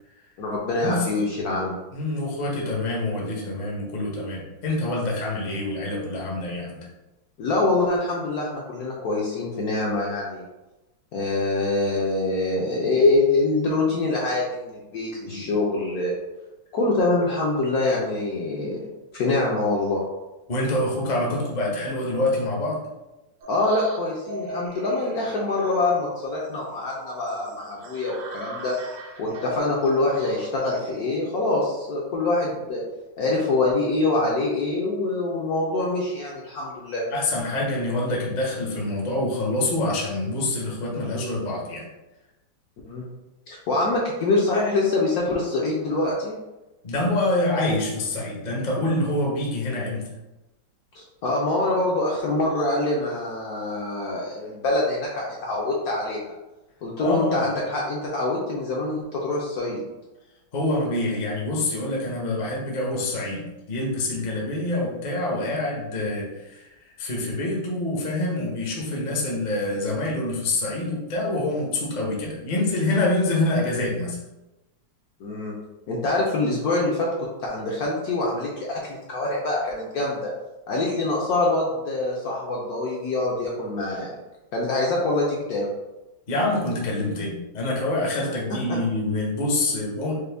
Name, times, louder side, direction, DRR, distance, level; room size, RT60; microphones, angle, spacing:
voice 1, 0.4-1.7 7.4-10.5 11.1-16.1 16.7-18.8 19.1-20.0 23.5-28.7 29.2-32.8 33.2-37.0 42.9-43.1 43.5-46.4 50.9-56.2 56.8-59.8 75.2-75.5 75.9-77.1 77.4-80.3 80.7-84.1 84.5-85.7, left 2 dB, 65° left, -3 dB, 0.9 m, -25 dB
voice 2, 1.9-6.9 15.3-15.5 20.5-22.8 37.1-41.9 46.8-50.0 57.0-57.4 60.5-74.2 86.3-90.2, left 2 dB, 45° left, -2 dB, 0.5 m, -26 dB
sound 1, 23.4-31.8, right 2 dB, 70° right, 1.1 m, -41 dB
5.1 x 2.1 x 3.3 m, 1.0 s
omnidirectional pair, 2.1 m